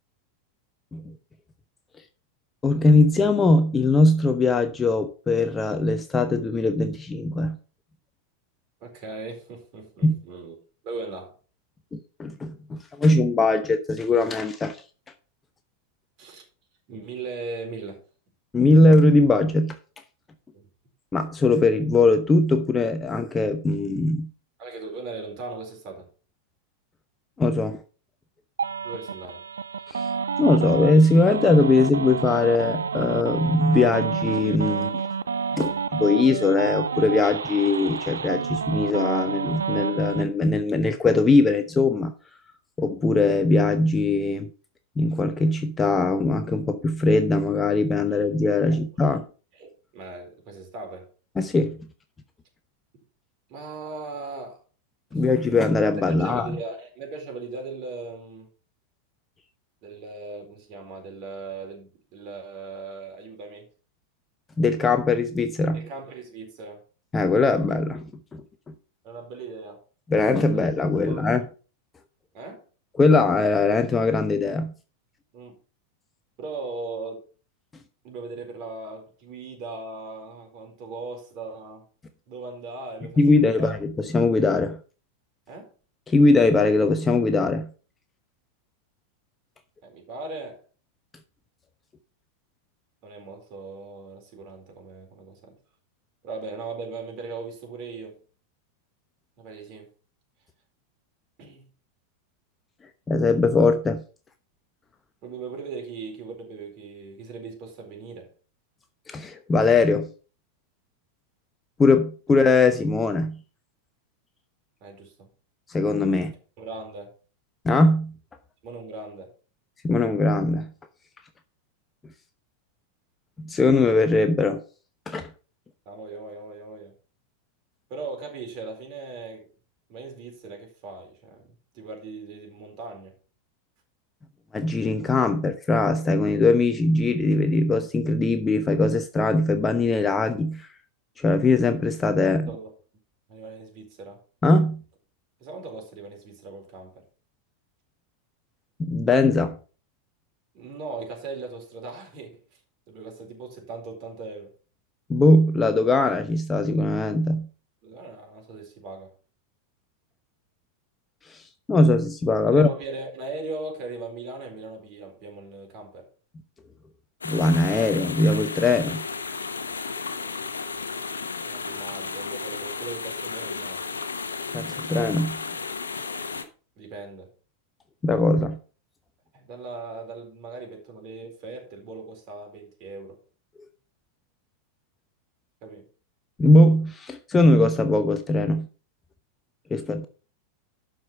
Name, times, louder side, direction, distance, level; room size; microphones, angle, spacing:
voice 1, 2.6-7.6 10.0-10.2 11.9-14.8 18.5-19.8 21.1-24.3 27.4-27.8 29.9-30.0 30.4-35.0 35.5-42.1 42.8-44.5 45.0-49.2 51.4-51.9 55.1-56.6 64.6-65.9 67.1-68.4 68.7-68.8 70.1-71.4 73.0-74.7 83.2-84.8 86.1-87.7 103.1-104.0 109.1-110.1 111.8-113.4 115.7-116.3 117.6-118.1 119.8-120.7 123.4-124.6 125.1-125.3 134.5-140.7 141.2-142.5 144.4-144.8 148.8-149.6 155.1-157.5 161.7-162.7 167.2-169.0 174.5-175.4 178.0-178.6 186.4-188.7 189.7-190.1, left 2 dB, 15° left, 0.9 m, -21 dB
voice 2, 8.8-10.5 10.8-11.4 16.2-16.5 16.9-18.0 20.5-20.7 24.6-26.1 28.8-29.4 48.1-48.2 49.5-51.1 53.5-54.6 55.1-55.3 56.1-58.5 59.8-63.7 65.7-66.8 69.0-69.8 70.5-70.6 71.0-71.4 72.3-72.6 75.3-75.6 76.4-77.3 78.0-81.9 82.3-83.7 85.5-85.7 89.8-90.6 93.0-95.6 96.2-98.2 99.4-99.9 101.4-101.7 105.2-108.3 114.8-115.3 116.2-116.3 116.6-117.2 118.6-119.3 125.9-126.9 127.9-129.5 129.9-133.2 142.3-142.7 143.3-144.2 145.4-147.0 150.5-152.6 152.9-154.6 157.8-159.1 162.5-166.1 171.4-173.8 176.8-177.3 179.3-183.2 185.6-185.8, right 3 dB, 40° right, 4.3 m, -38 dB
sound 1, 28.6-40.2, right 6 dB, 70° right, 0.4 m, -29 dB
sound 2, 167.2-176.4, left 4 dB, 75° left, 1.1 m, -33 dB
12.0 x 5.3 x 5.6 m
figure-of-eight pair, 90°, 0 cm